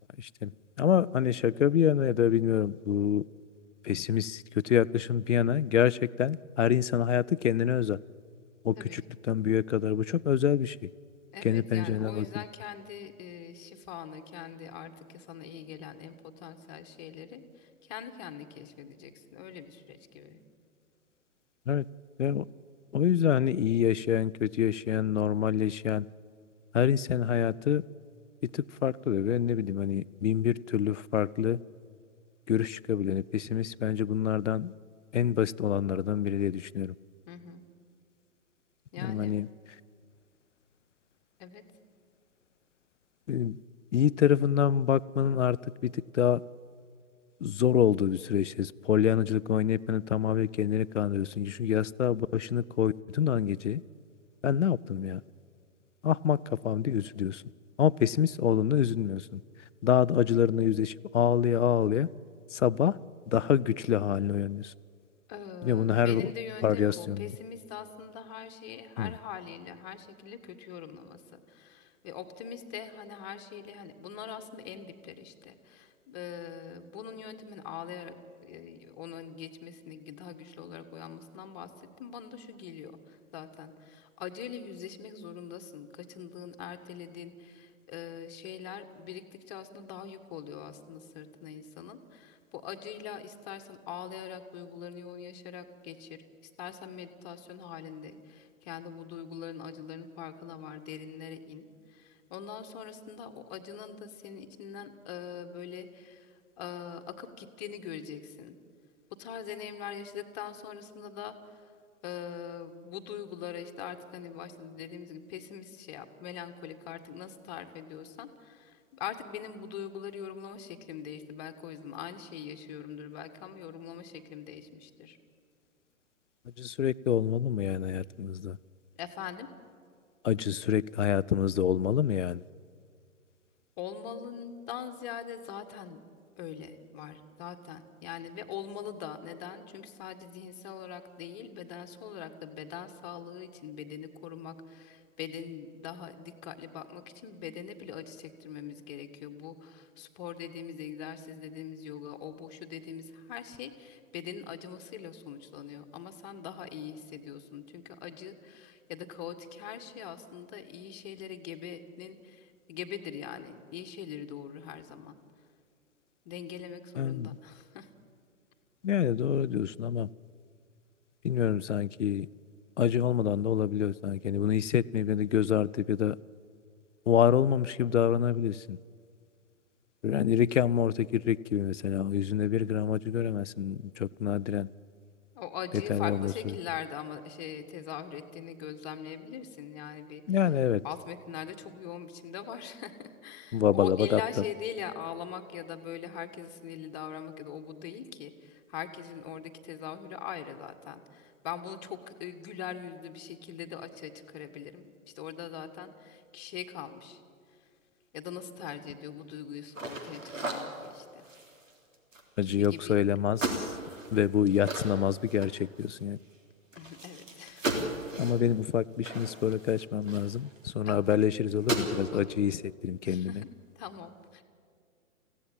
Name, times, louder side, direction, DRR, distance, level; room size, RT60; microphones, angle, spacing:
voice 1, 0.2-0.5 0.8-3.2 3.8-8.0 8.6-9.0 9.3-10.8 11.4-12.4 21.7-21.8 22.2-22.4 22.9-26.1 26.7-27.8 28.4-31.6 32.5-34.7 35.1-36.9 39.0-39.5 43.3-43.6 43.9-46.4 47.4-53.8 54.4-55.2 56.0-57.4 57.8-59.4 59.8-62.1 62.5-63.0 63.3-64.7 65.6-66.3 66.6-67.3 69.0-69.1 126.6-128.6 130.2-132.4 167.0-167.4 168.8-170.1 171.2-172.3 172.8-176.2 177.1-178.8 180.0-184.7 185.9-186.3 190.3-190.8 193.5-194.4 212.4-213.7 214.1-216.2 218.2-223.4, left 9 dB, 60° left, 21 dB, 0.6 m, -27 dB
voice 2, 11.3-20.4 37.3-37.6 38.9-39.3 41.4-41.6 65.3-96.2 96.6-108.6 109.2-111.6 112.0-125.2 129.0-129.5 133.8-136.0 136.4-165.1 166.2-167.9 185.3-190.2 190.8-204.8 205.1-207.2 208.1-211.3 212.4-213.0 213.8-214.1 216.7-217.8 220.8-221.2 222.1-222.4 223.0-223.5 223.7-224.4, left 9 dB, 30° left, 6 dB, 1.5 m, -42 dB
sound 1, 209.7-212.9 213.3-216.0 216.3-216.4 216.7-220.6 221.1-221.2 221.5-222.1, right 2 dB, 70° right, 3.7 m, -36 dB
24.5 x 16.0 x 8.8 m, 2.2 s
figure-of-eight pair, 120°, 41 cm